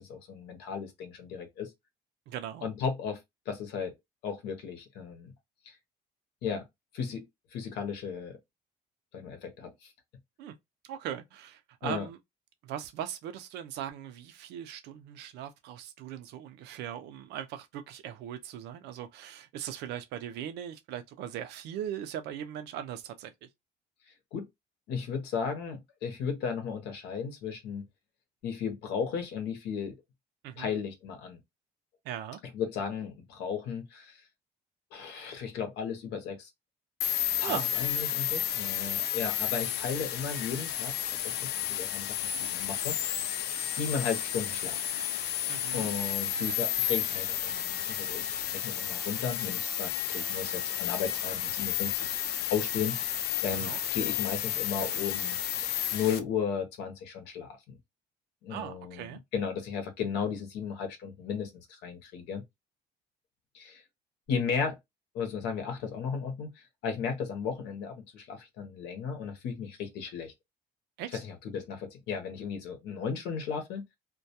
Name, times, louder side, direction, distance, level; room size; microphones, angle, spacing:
voice 1, 0.0-1.7 2.6-3.2 3.5-3.9 4.2-5.3 5.6-5.8 6.4-6.6 6.9-7.2 7.5-8.4 9.1-9.9 11.8-12.1 24.3-24.5 24.9-27.8 28.4-30.0 30.6-31.4 32.5-34.2 34.9-36.5 37.4-40.9 41.2-43.3 43.6-44.8 45.7-52.2 52.5-57.6 58.4-62.4 63.5-63.8 64.3-64.8 65.1-66.5 66.8-70.3 71.1-73.8, left 6 dB, 90° left, 0.8 m, -35 dB
voice 2, 2.3-2.7 10.4-10.6 10.9-12.2 12.6-23.5 30.4-30.7 32.0-32.4 37.4-37.7 45.5-45.9 53.5-53.8 58.5-59.2 71.0-71.2, right 10 dB, 85° right, 0.5 m, -39 dB
sound 1, 37.0-56.2, left 11 dB, 70° left, 0.4 m, -32 dB
2.2 x 2.2 x 2.7 m
cardioid pair, 110°, 17 cm